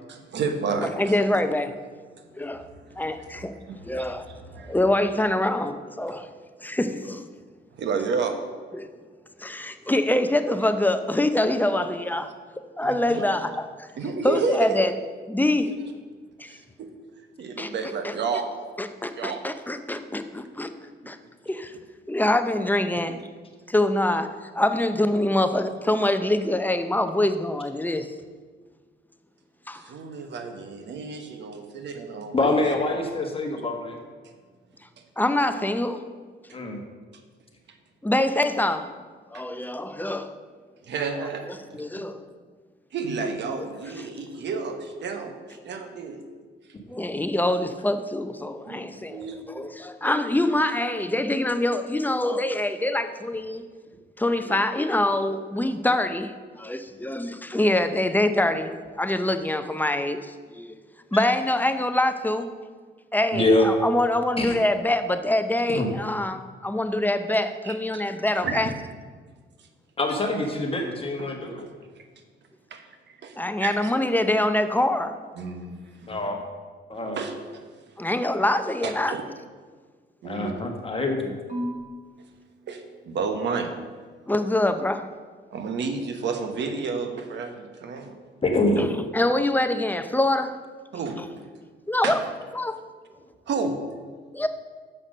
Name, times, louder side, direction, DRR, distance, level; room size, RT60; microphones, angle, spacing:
voice 1, 0.1-1.4 2.9-3.3 3.5-4.8 6.1-6.2 7.7-8.3 12.8-13.2 14.0-14.8 16.5-16.9 17.4-18.5 19.2-19.4 29.7-32.6 37.7-37.8 39.3-39.4 40.8-42.0 42.9-46.2 48.7-49.5 67.6-68.1 68.4-68.7 71.2-71.3 72.0-72.1 72.7-73.9 75.4-76.3 77.1-77.6 78.8-79.2 80.2-80.5 82.7-83.7 85.5-88.2 90.9-91.2 92.0-92.2 93.5-93.8, right 5 dB, 65° right, 6 dB, 1.1 m, -31 dB
voice 2, 0.8-1.7 2.3-2.7 3.0-3.5 3.8-4.3 4.7-6.3 6.6-7.2 8.7-8.9 9.4-12.3 12.8-13.9 14.2-14.9 15.3-15.7 16.4-16.5 17.6-17.7 18.0-18.1 18.8-20.7 21.1-21.2 21.5-21.8 22.1-23.2 23.7-24.3 24.6-28.1 29.7-29.8 35.2-36.0 38.0-38.9 39.3-40.3 41.7-42.2 46.9-53.6 54.2-60.7 61.1-62.5 63.1-68.7 73.4-75.2 78.0-79.1 84.3-85.1 88.8-88.9 89.1-90.6 91.9-92.2 92.5-92.8 94.3-94.5, left 1 dB, 10° left, 9 dB, 0.5 m, -25 dB
voice 3, 32.3-34.0 36.5-36.8 61.1-61.2 63.3-63.7 64.4-64.6 65.7-65.9 70.0-71.6 76.1-76.4 76.9-77.2 80.2-81.3 88.4-88.9, left 2 dB, 30° left, 3 dB, 1.2 m, -25 dB
Marimba xylophone / Wood, 81.5-83.7, equal, 40° right, 2.0 m, -37 dB
6.7 x 5.7 x 6.3 m, 1.5 s
cardioid pair, 90°, 20 cm